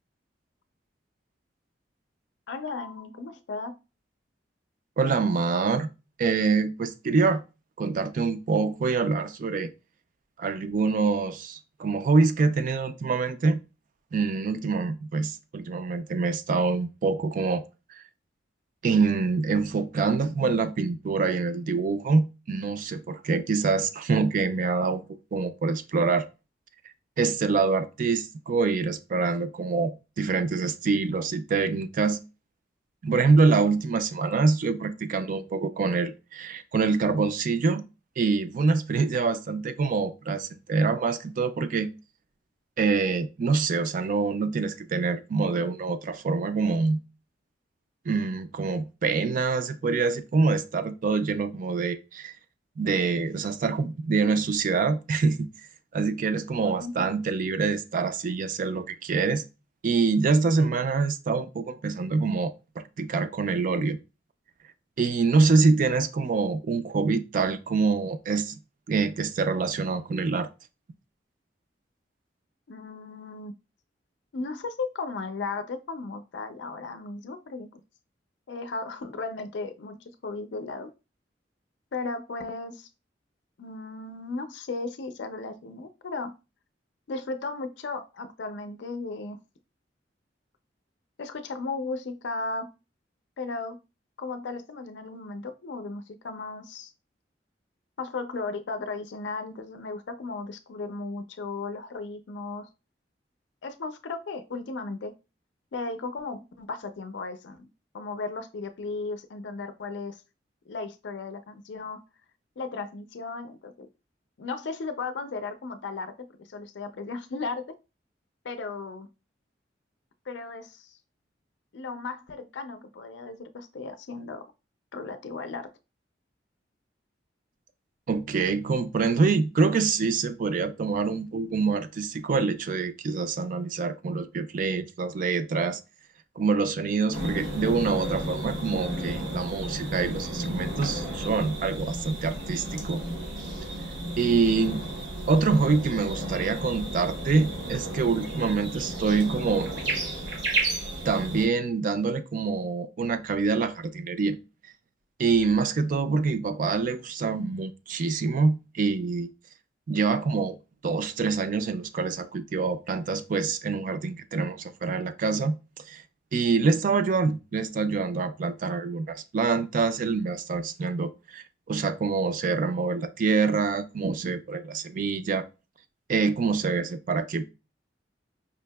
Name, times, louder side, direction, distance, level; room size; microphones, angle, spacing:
voice 1, 2.5-3.7 56.6-57.1 72.7-73.5 74.3-77.7 78.5-80.0 80.2-80.9 81.9-82.9 83.6-86.3 87.1-89.4 91.2-92.7 93.4-93.8 94.2-96.9 98.0-102.7 103.6-105.1 105.7-107.7 107.9-110.2 110.7-112.0 112.6-113.9 114.4-116.1 116.4-117.6 118.4-119.1 120.3-121.0 121.7-124.4 124.9-125.7, left 3 dB, 70° left, 0.4 m, -35 dB
voice 2, 5.0-5.9 6.2-7.4 7.8-9.7 10.4-13.6 14.1-17.6 17.9-18.0 18.8-25.0 25.3-26.3 27.2-32.2 33.0-37.8 38.2-41.9 42.8-47.0 48.1-52.3 52.8-55.5 55.9-59.4 59.8-64.0 65.0-68.5 68.9-70.5 128.1-135.8 136.4-143.0 144.2-144.8 145.3-149.7 151.0-154.4 155.2-159.3 159.9-160.6 160.8-165.6 165.9-166.0 166.3-175.4 176.1-177.5, right 4 dB, 50° right, 0.3 m, -25 dB
sound 1, 137.1-151.5, right 1 dB, 85° right, 1.1 m, -33 dB
4.9 x 2.7 x 2.2 m
head